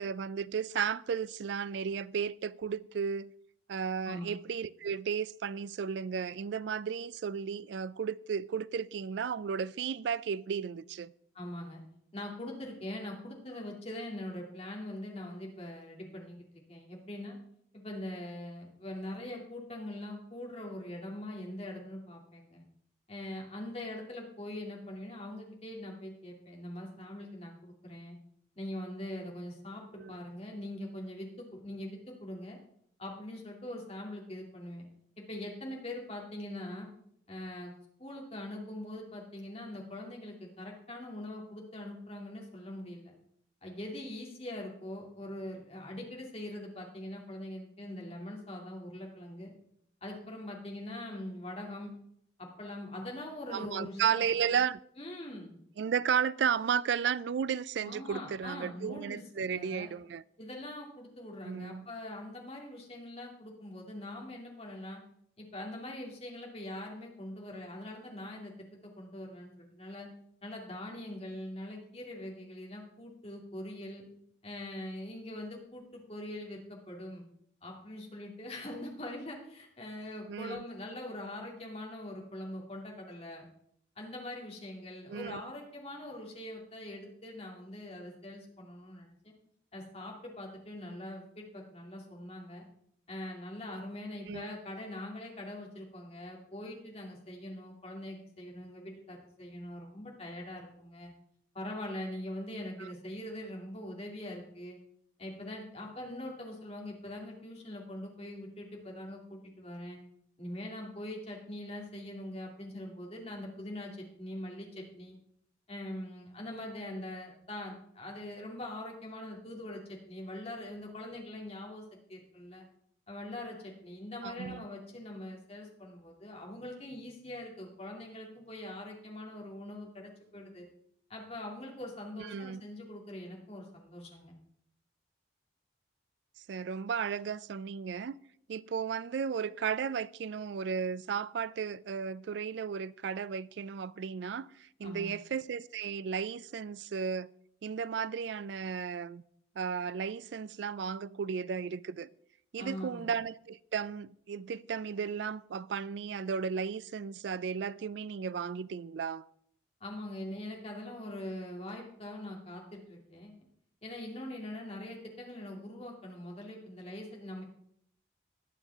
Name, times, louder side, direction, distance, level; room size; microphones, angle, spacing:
voice 1, 0.0-3.3 3.7-11.1 30.0-30.2 53.5-54.8 55.8-60.2 61.4-61.9 80.3-80.6 85.1-85.5 94.3-94.5 102.8-102.9 124.2-124.6 132.2-132.6 136.5-138.2 138.5-147.3 147.6-149.2 149.6-152.1 152.5-159.3, right 7 dB, 65° right, 0.3 m, -34 dB
voice 2, 11.3-11.8 12.1-17.4 17.7-22.6 23.1-28.2 28.6-29.8 30.1-32.6 33.0-34.9 35.2-36.9 37.3-37.7 38.0-43.1 43.6-49.5 50.0-51.9 52.4-54.2 55.0-55.6 57.8-59.9 60.4-65.0 65.4-70.1 70.4-74.1 74.4-77.3 77.6-83.5 84.0-89.3 89.7-92.6 93.1-101.1 101.5-104.8 105.2-110.0 110.4-115.2 115.7-121.8 122.1-122.6 123.1-130.7 131.1-134.4 144.8-145.2 152.6-153.1 159.8-163.4 163.8-167.4, left 1 dB, 30° left, 2.6 m, -43 dB
20.5 x 7.3 x 3.5 m
head